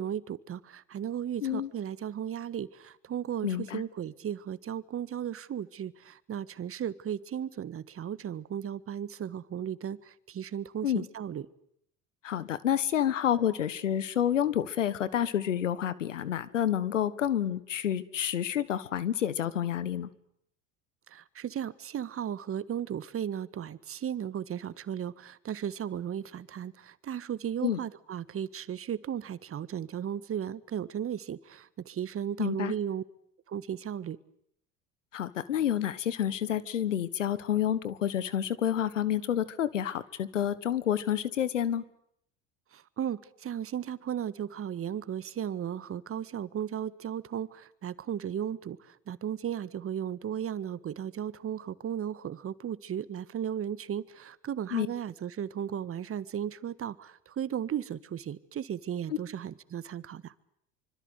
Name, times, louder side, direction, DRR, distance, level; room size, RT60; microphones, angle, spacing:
voice 1, 0.0-11.5 21.1-33.0 33.5-34.2 42.7-60.3, right 9 dB, 35° right, 17 dB, 1.6 m, -35 dB
voice 2, 3.4-3.8 10.8-11.1 12.2-20.1 27.6-27.8 32.4-32.7 35.1-41.8 54.7-54.9, left 10 dB, 90° left, 18 dB, 1.5 m, -29 dB
25.5 x 25.5 x 8.2 m, 0.72 s
hypercardioid pair, 75°, 36 cm